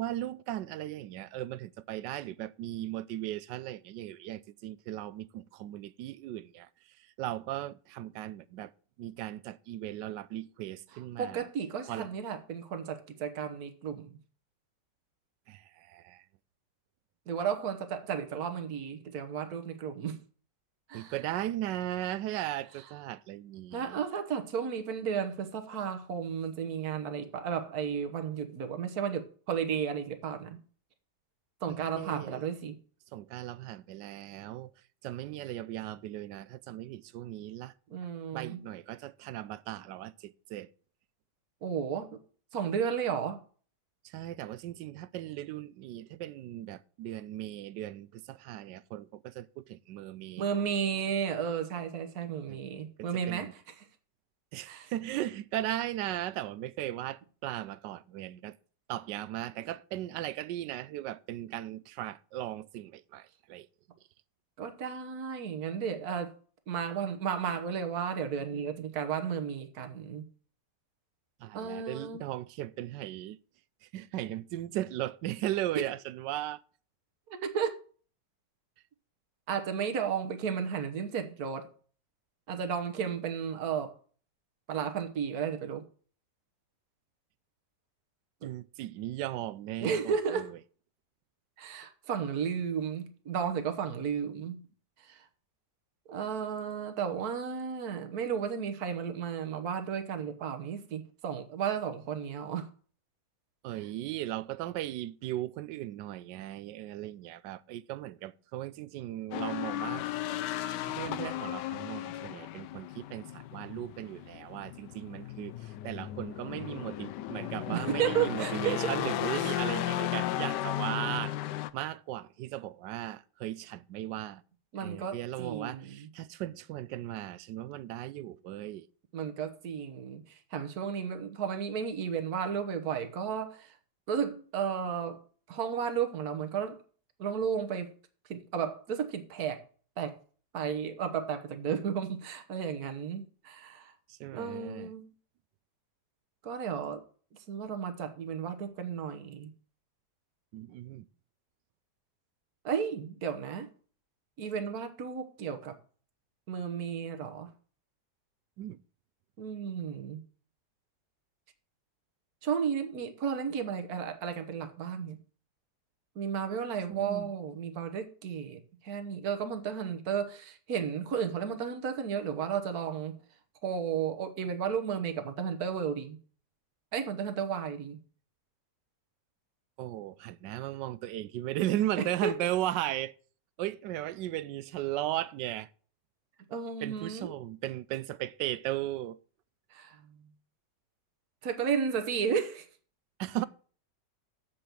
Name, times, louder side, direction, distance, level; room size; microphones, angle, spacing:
voice 1, 0.0-8.7 9.0-11.5 11.9-12.1 15.5-16.2 20.9-24.0 31.7-32.4 33.1-34.7 35.0-37.7 38.3-40.7 44.0-50.7 52.5-53.5 54.5-58.5 58.9-63.7 71.4-73.4 73.8-76.6 88.4-90.6 103.6-110.2 110.9-121.4 121.7-124.4 124.8-128.9 144.1-144.9 150.5-151.1 158.6-158.8 166.9-167.3 179.8-183.1 183.6-185.7 186.8-189.2 193.2-193.5, right 14 dB, 85° right, 1.2 m, -37 dB
voice 2, 11.2-14.2 17.3-20.2 20.9-21.1 23.7-30.6 31.6-32.7 37.9-38.6 41.6-42.1 42.5-43.4 50.4-53.5 54.7-54.9 64.6-66.3 66.7-70.2 71.5-72.2 77.3-77.8 79.5-81.7 82.5-83.9 84.7-85.9 88.4-88.5 89.8-90.5 91.6-94.6 95.0-95.3 96.1-102.7 117.7-118.9 119.4-119.5 124.7-126.1 129.1-133.7 134.1-135.2 135.5-136.8 137.2-137.9 138.3-139.6 140.0-140.2 140.5-143.9 144.3-145.1 146.4-147.0 147.5-149.5 152.6-153.7 154.4-155.8 156.5-157.5 159.4-160.2 162.4-165.2 166.1-173.2 173.6-176.2 176.9-178.0 182.2-182.4 186.5-187.3 189.7-190.2 191.4-192.7, right 7 dB, 60° right, 1.6 m, -33 dB
sound 1, 109.3-121.7, left 13 dB, 80° left, 1.2 m, -35 dB
7.6 x 6.0 x 6.6 m
omnidirectional pair, 1.8 m